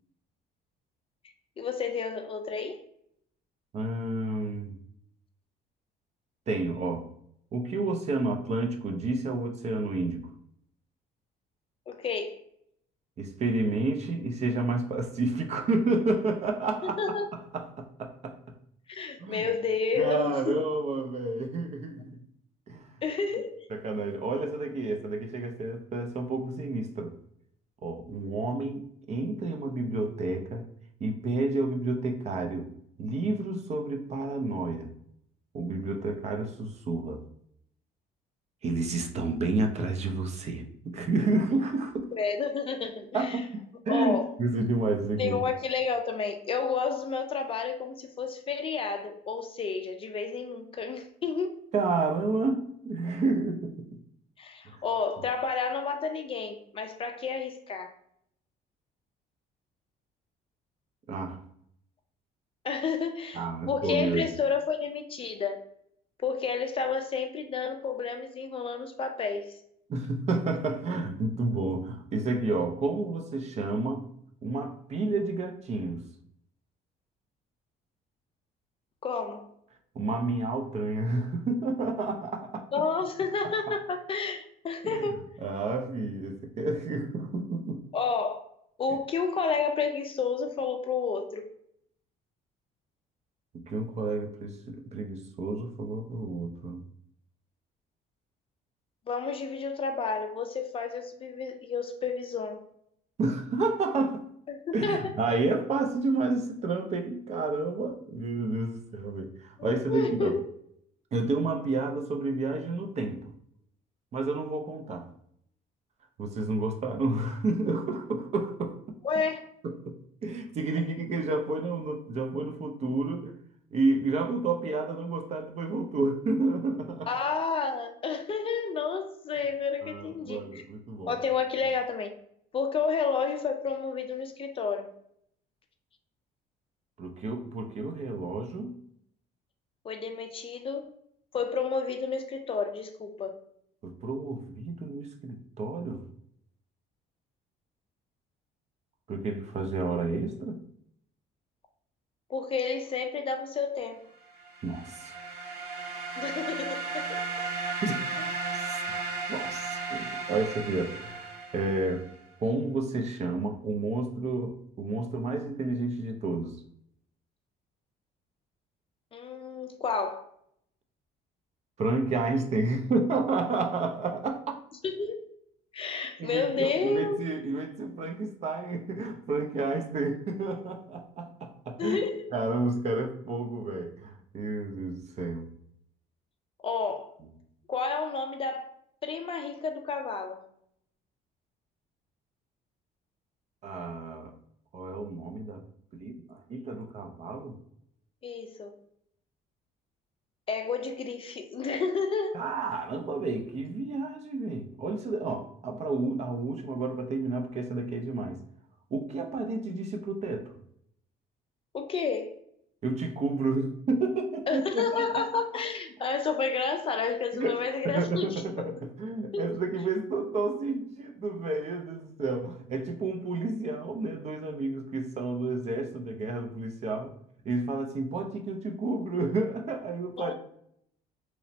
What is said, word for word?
E você tem outra aí? Hum, tenho, ó. O que o Oceano Atlântico disse ao Oceano Índico? Ok. Experimente e seja mais pacífico. Meu Deus. Caramba, velho. Sacanagem. Olha essa daqui. Essa daqui chega a ser, a ser um pouco sinistra. Ó, um homem entra em uma biblioteca e pede ao bibliotecário livros sobre paranoia. O bibliotecário sussurra: eles estão bem atrás de você. Credo. Ó, demais isso aqui. Tem uma aqui legal também. Eu gosto do meu trabalho como se fosse feriado, ou seja, de vez em nunca. Caramba! Ó, trabalhar não mata ninguém, mas pra que arriscar? Ah, ah, Por que a comer. impressora foi demitida? Porque ela estava sempre dando problemas e enrolando os papéis. Muito bom. Esse aqui, ó. Como você chama uma pilha de gatinhos? Como? Uma miautanha. Nossa! Ah, filho, esse aqui é... Ó, o que um colega preguiçoso falou pro outro? O que um colega pre- preguiçoso falou pro outro? Vamos dividir o trabalho. Você faz e eu supervi- e eu supervisiono. Aí é fácil demais esse trampo, hein? Caramba! Meu Deus do céu, velho. Olha isso daqui, ó. Eu tenho uma piada sobre viagem no tempo, mas eu não vou contar. Vocês não gostaram? Ué, Significa que ele já foi no, no- já foi no futuro e já contou a piada, não gostaram, depois voltou. ah! Não sei, agora que eu Ah, entendi. valeu, muito Ó, bom. tem um aqui legal também. Porque o relógio foi promovido no escritório. Porque, o- porque o relógio. Foi demitido. Foi promovido no escritório, desculpa. Foi promovido no escritório? Porque ele fazia hora extra? Porque ele sempre dava o seu tempo. Nossa. Nossa. Olha isso aqui, ó. É, como você chama o monstro, o monstro mais inteligente de todos? Hum, qual? Frank Einstein. Meu Em vez de Deus! ser, em vez de ser Frankenstein, Frank Einstein. Caramba, os caras é fogo, velho. Meu Deus do céu. Ó, qual é o nome da prima rica do cavalo? Ah, qual é o nome da prima rica do cavalo? Isso. Égua de grife. Caramba, velho, que viagem, velho. Olha isso, daí, ó, a, pra, u- a última agora para terminar, porque essa daqui é demais. O que a parede disse pro teto? O quê? Eu te cubro. Ah, essa foi engraçada. Acho que essa foi mais engraçadinha. Essa daqui fez total sentido, velho. Meu Deus do céu. É tipo um policial, né? Dois amigos que são do exército da guerra do policial. Eles falam assim: pode ir que eu te cubro. Aí o pai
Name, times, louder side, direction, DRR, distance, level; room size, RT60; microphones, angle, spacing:
voice 1, 1.6-2.8 11.9-12.4 16.8-17.3 18.9-20.6 23.0-23.7 42.1-43.4 43.9-44.3 45.2-51.6 54.4-57.9 62.6-65.6 66.2-69.5 79.0-79.5 82.7-85.3 87.9-88.5 88.8-91.5 99.1-102.6 104.5-105.1 109.6-110.3 119.0-119.5 127.1-130.6 131.0-132.1 132.5-134.9 139.8-140.9 141.3-143.4 152.3-154.0 156.2-157.2 158.2-158.5 169.1-170.2 174.8-175.2 175.7-177.2 181.8-182.3 186.6-187.1 187.7-188.7 189.0-190.4 198.2-198.7 200.5-202.4 211.7-212.4 214.5-218.7 219.3-219.6 230.2-230.3, left 5 dB, 35° left, 6 dB, 0.3 m, -31 dB
voice 2, 3.7-4.8 6.5-7.1 7.5-10.3 13.2-17.0 17.3-18.4 19.2-19.5 20.0-22.2 22.7-22.9 23.7-27.1 27.8-30.7 31.0-32.7 33.0-34.9 35.5-37.2 38.6-42.1 43.1-45.4 51.7-54.0 54.7-54.8 61.1-61.4 63.3-64.3 69.9-74.1 74.4-76.0 80.0-82.9 84.8-85.1 85.4-87.8 93.5-96.8 103.2-104.2 104.7-110.3 111.1-113.3 114.1-115.1 116.2-118.8 119.6-123.4 123.7-127.1 129.8-131.1 137.0-138.7 143.8-146.0 149.1-150.6 154.6-155.2 157.8-158.0 159.3-162.0 162.4-166.6 171.8-174.6 176.2-182.0 182.3-185.5 193.6-194.3 194.7-195.6 196.0-197.6 202.3-208.4 208.9-210.5 212.8-215.2 217.3-217.6 217.8-227.1 227.4-230.3, right 3 dB, 40° right, 4 dB, 0.4 m, -30 dB
sound 1, 154.4-162.1, right 4 dB, 65° right, 0.8 m, -35 dB
2.9 x 2.0 x 2.6 m, 0.69 s
cardioid pair, 110°, 17 cm